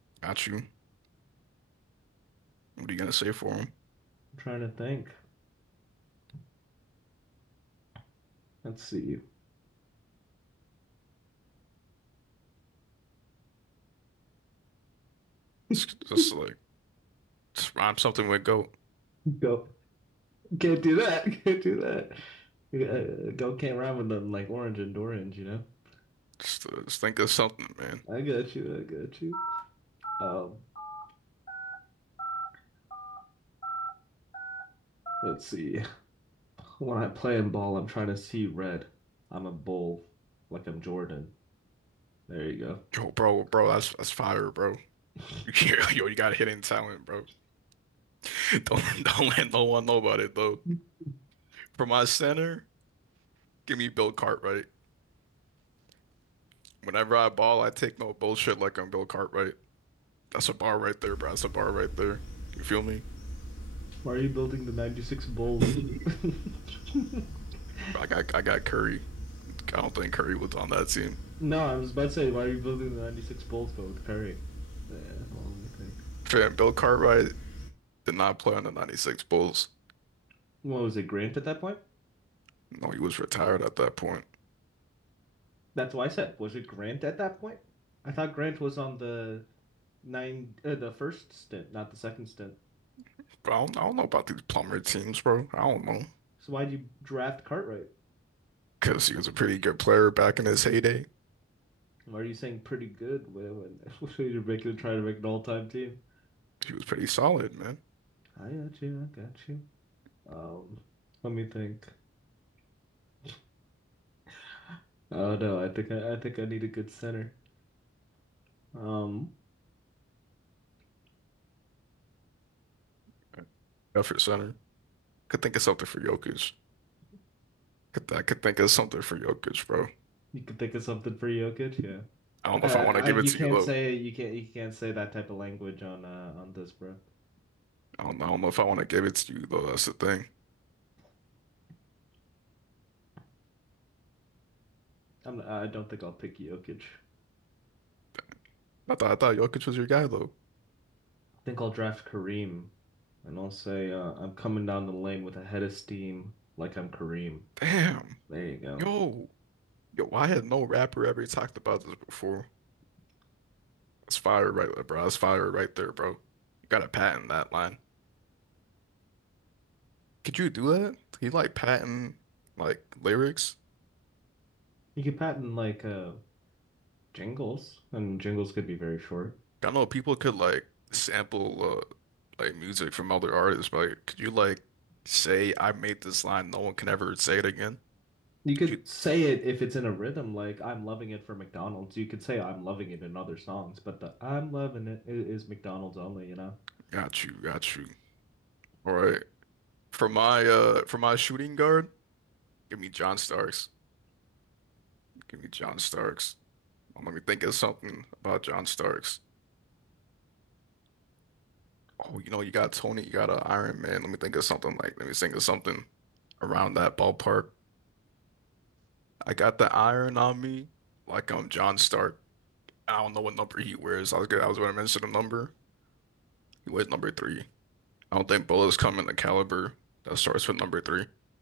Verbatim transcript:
Got you. What are you gonna say for him? I'm trying to think. Let's see. It's just like just rhyme something with goat. Go. Can't do that. Can't do that. Uh, Go can't rhyme with nothing like orange and orange, you know? Just, uh, just think of something, man. I got you. I got you. Um, let's see. When I play in ball, I'm trying to see red. I'm a bull, like I'm Jordan. There you go. Yo, bro, bro, that's that's fire, bro. Yo, you got hidden talent, bro. Don't don't let no one know about it though. For my center, give me Bill Cartwright. Whenever I ball, I take no bullshit like I'm Bill Cartwright. That's a bar right there, bro. That's a bar right there. You feel me? Why are you building the ninety-six Bulls? I got I got Curry. I don't think Curry was on that team. No, I was about to say, why are you building the ninety-six Bulls but with Curry? Yeah, well, let me think. Fam, Bill Cartwright did not play on the ninety-six Bulls. What was it, Grant at that point? No, he was retired at that point. That's why I said, was it Grant at that point? I thought Grant was on the nine, uh, the first stint, not the second stint. But I don't, I don't know about these plumber teams, bro. I don't know. So why'd you draft Cartwright? Because he was a pretty good player back in his heyday. Why are you saying pretty good when, when you're making trying to make an all-time team? He was pretty solid, man. I got you. I got you. Um, let me think. Oh no, I think I, I think I need a good center. Um, Effort center. Could think of something for Jokic. Could, I could think of something for Jokic, bro. you could think of something for Jokic, yeah. I don't know if I Uh, want to I, give it you to you, can't though. say you can't you can't say that type of language on uh on this, bro. I don't, I don't know if I want to give it to you, though. That's the thing. I'm I don't think I'll pick Jokic. I thought I thought Jokic was your guy, though. I think I'll draft Kareem, and I'll say uh, I'm coming down the lane with a head of steam, like I'm Kareem. Damn. There you go. Yo. Yo, I had no rapper ever talked about this before. That's fire right there, bro. That's fire right there, bro. You got to patent that line. Could you do that? Can you like patent like lyrics? You could patent like uh jingles, and jingles could be very short. I know people could like sample uh, like music from other artists, but like, could you like say I made this line, no one can ever say it again? You Could you? could say it if it's in a rhythm, like I'm loving it for McDonald's. You could say I'm loving it in other songs, but the I'm loving it i- is McDonald's only, you know? Got you, got you. All right. For my uh for my shooting guard, give me John Starks. Give me John Starks. Let me think of something about John Starks. Oh, you know, you got Tony, you got uh, Iron Man. Let me think of something like, let me think of something around that ballpark. I got the iron on me, like I'm John Stark. I don't know what number he wears. I was good. I was going to mention the number. He wears number three. I don't think bullets come in the caliber that starts with number three.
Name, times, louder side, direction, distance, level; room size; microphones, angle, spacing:
voice 1, 0.2-0.7 2.8-3.7 15.7-15.8 16.1-16.5 17.5-18.7 26.4-28.0 42.9-44.8 45.5-47.2 48.2-50.6 51.6-52.6 53.7-54.6 56.8-59.5 60.3-62.2 62.6-63.0 65.6-66.0 67.9-69.0 69.7-71.2 76.2-77.3 78.1-79.7 82.7-84.2 93.4-96.1 98.8-101.1 106.6-107.8 123.4-123.5 123.9-124.5 125.3-126.5 128.1-129.9 132.4-133.7 138.0-140.3 148.9-150.3 157.6-158.1 158.8-159.3 159.9-162.4 164.1-166.2 166.7-167.8 170.2-171.0 171.2-172.1 172.6-173.5 179.6-180.6 180.9-181.9 182.4-184.6 185.1-187.8 188.7-188.8 196.9-197.9 198.8-199.2 199.9-201.9 202.7-203.7 205.3-206.3 207.0-209.2 212.0-215.8 216.4-217.4 219.3-220.7 221.1-222.1 222.9-225.5 226.7-227.4 228.1-229.7 230.1-231.1, right 8 dB, 90° right, 0.3 m, -27 dB
voice 2, 4.3-5.2 8.6-9.2 15.7-15.8 16.1-16.3 19.2-19.6 20.5-22.5 22.7-25.6 28.1-29.4 30.2-30.6 35.2-36.0 36.6-38.9 39.3-40.0 40.5-41.3 42.3-42.8 45.2-45.5 50.7-50.8 64.0-65.6 66.1-67.3 67.7-68.0 71.4-74.3 74.9-75.9 80.6-81.8 85.8-87.6 88.0-89.4 90.0-92.5 96.5-97.9 102.1-106.0 108.4-109.6 110.3-110.8 111.2-111.9 113.2-113.4 114.3-114.8 115.1-117.3 118.7-119.3 130.3-132.0 132.6-137.0 145.2-147.0 151.5-152.7 153.2-156.3 156.6-157.4 158.3-158.8 175.0-176.2 177.1-179.3 188.4-196.5, right 1 dB, 5° right, 0.9 m, -33 dB
Telephone, 29.3-29.6 30.0-30.3 30.8-31.0 31.5-31.7 32.2-32.5 32.9-33.2 33.6-33.9 34.3-34.6 35.1-35.3, right 2 dB, 25° left, 3.5 m, -35 dB
sound 1, 61.0-77.7, equal, 75° left, 1.8 m, -40 dB
8.6 x 4.7 x 6.7 m
head